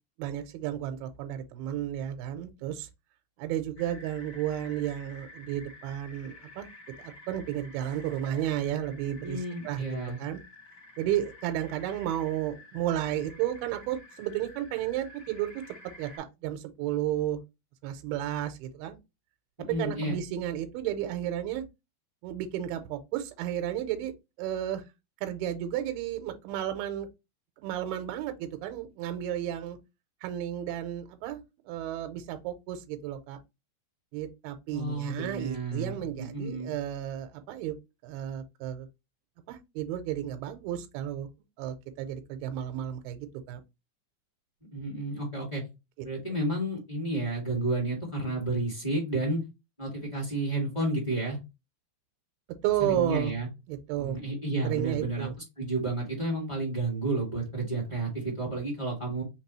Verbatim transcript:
banyak sih gangguan telepon dari temen ya kan, terus ada juga gangguan yang di depan apa, it aku kan pinggir jalan tuh rumahnya ya, lebih berisik Mmm, lah gitu iya. kan. Jadi kadang-kadang mau mulai itu kan aku sebetulnya kan pengennya tuh tidur tuh cepet ya Kak, jam sepuluh, setengah sebelas gitu kan. Tapi Mmm, karena iya. kebisingan itu jadi akhirannya bikin nggak fokus, akhirannya jadi, eee, kerja juga jadi me kemalaman kemalaman banget gitu kan, ngambil yang hening dan apa, eee, bisa fokus gitu loh Kak. It Oh, tapinya itu yang bener, menjadi, mhm. eee, apa, yuk eee, ke apa, tidur jadi nggak bagus kalau, eee, kita jadi kerja malam-malam kayak gitu Kak. Mhm mhm, oke oke. Berarti Gitu. memang ini ya, gangguannya tuh karena berisik dan notifikasi handphone gitu ya? Seringnya Betul, ya? itu, Mmm, i iya, bener seringnya bener, itu. aku setuju banget, itu emang paling ganggu loh buat kerja kreatif itu, apalagi kalau kamu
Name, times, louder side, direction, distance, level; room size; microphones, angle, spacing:
voice 1, 0.2-2.9 3.4-6.7 7.0-10.4 11.0-15.6 16.0-17.4 17.8-19.0 19.6-21.7 22.2-24.8 25.2-27.1 27.6-29.8 30.2-33.4 34.1-37.7 38.0-38.9 39.5-41.3 41.6-43.6 46.3-46.4 52.6-53.4 53.7-54.2 54.6-55.4, right 11 dB, 85° right, 2.5 m, -33 dB
sound 1, 3.8-16.2, left 2 dB, 40° left, 1.2 m, -51 dB
voice 2, 9.2-10.2 19.6-20.1 34.7-36.7 44.7-45.6 46.0-49.4 49.8-51.4 52.9-53.5 54.0-55.3 55.6-59.2, right 2 dB, 15° left, 1.2 m, -31 dB
5.9 x 3.0 x 3.0 m
omnidirectional pair, 4.5 m